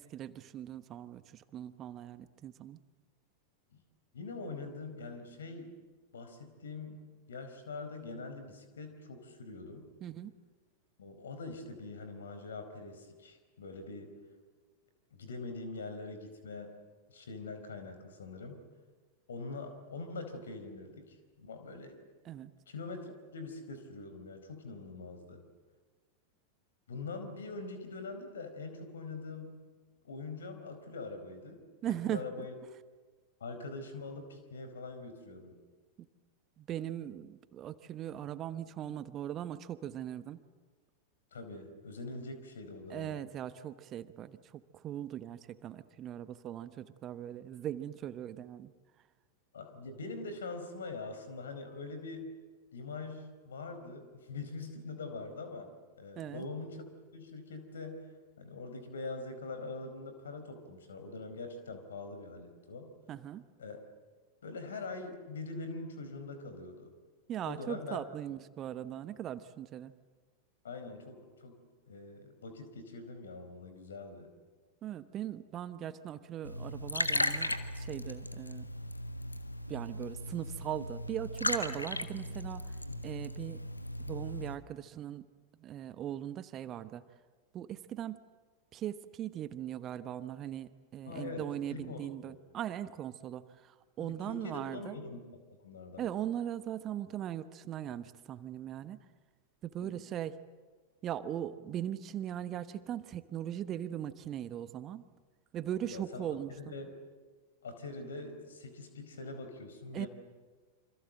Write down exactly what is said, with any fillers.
Eskileri düşündüğün zaman böyle çocukluğunu falan hayal ettiğin zaman. Yine oynadım yani şey bahsettiğim yaşlarda genelde bisiklet çok sürüyordum. Hı hı. O, o da işte bir hani macera perestlik böyle bir gidemediğim yerlere gitme şeyinden kaynaklı sanırım. Onunla, onunla çok eğlenirdik. Ama böyle Evet. kilometrelerce bisiklet sürüyordum ya çok inanılmazdı. Bundan bir önceki dönemde de en çok oynadığım oyuncağım akülü arabaydı. Akülü arabayı arkadaşımı alıp pikniğe falan götürüyordum. Benim akülü arabam hiç olmadı bu arada ama çok özenirdim. Tabii özenilecek bir şeydi o dönem. Evet ya çok şeydi böyle çok cool'du gerçekten akülü arabası olan çocuklar böyle zengin çocuğuydu yani. A- ya benim de şansıma ya aslında hani öyle bir imaj vardı. Benim üstümde de vardı ama e, Evet. babamın çalıştığı şirkette hani oradaki beyaz yakalar aralarında para toplamışlar. O dönem gerçekten pahalı bir aletti o. Aha. E, Böyle her ay birilerinin çocuğunda kalıyordu. O Ya dönem çok ben tatlıymış bu arada. Ne kadar düşünceli. aynen çok çok e, vakit geçirdim ya onunla güzeldi. Evet, benim ben gerçekten akülü arabalar yani şeydi yani böyle sınıfsaldı. Bir akülü arabalar bir de mesela e, bir babamın bir arkadaşının e, oğlunda şey vardı. Bu eskiden P S P diye biliniyor galiba onlar hani e, Aa, elde evet el oynayabildiğin böyle. konsolu. Aynen el konsolu. Tür- Ondan Türkiye'de var vardı. mıydı Evet onlardan? onlara zaten muhtemelen yurt dışından gelmişti tahminim yani. Ve Hı böyle hı. şey ya o benim için yani gerçekten teknoloji devi bir makineydi o zaman. Ve böyle Ya şok sen olmuştum. Atari'de, Atari'de sekiz piksele bakıyorsun ve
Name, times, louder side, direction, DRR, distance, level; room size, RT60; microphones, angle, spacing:
voice 1, 0.0-2.8 10.0-10.3 22.2-22.5 31.8-32.2 36.6-40.4 42.9-48.7 56.2-56.4 63.1-63.4 67.3-69.9 74.8-78.7 79.7-82.7 83.0-83.6 84.0-85.3 85.6-87.0 87.5-88.2 88.7-95.0 96.0-99.0 99.6-100.4 101.0-105.0 105.5-106.7 109.9-110.1, right 11 dB, 30° right, 14 dB, 1.1 m, -39 dB
voice 2, 4.1-5.8 6.1-9.9 11.0-14.2 15.1-16.8 17.1-18.6 19.3-22.0 22.7-25.4 26.9-29.6 30.0-32.5 33.4-35.6 41.3-43.1 49.5-52.3 52.7-55.7 56.0-56.8 57.1-58.1 58.4-62.9 63.6-63.8 64.4-66.9 67.5-68.0 70.6-71.5 71.9-74.3 91.0-92.4 94.0-95.2 95.6-96.1 99.8-100.0 105.8-106.9 107.6-110.1, left 3 dB, 65° left, 8 dB, 4.6 m, -43 dB
Liquid, 76.4-84.5, left 1 dB, 85° left, 1.6 m, -37 dB
27.5 x 26.5 x 7.7 m, 1.4 s
figure-of-eight pair, 90°, 0 cm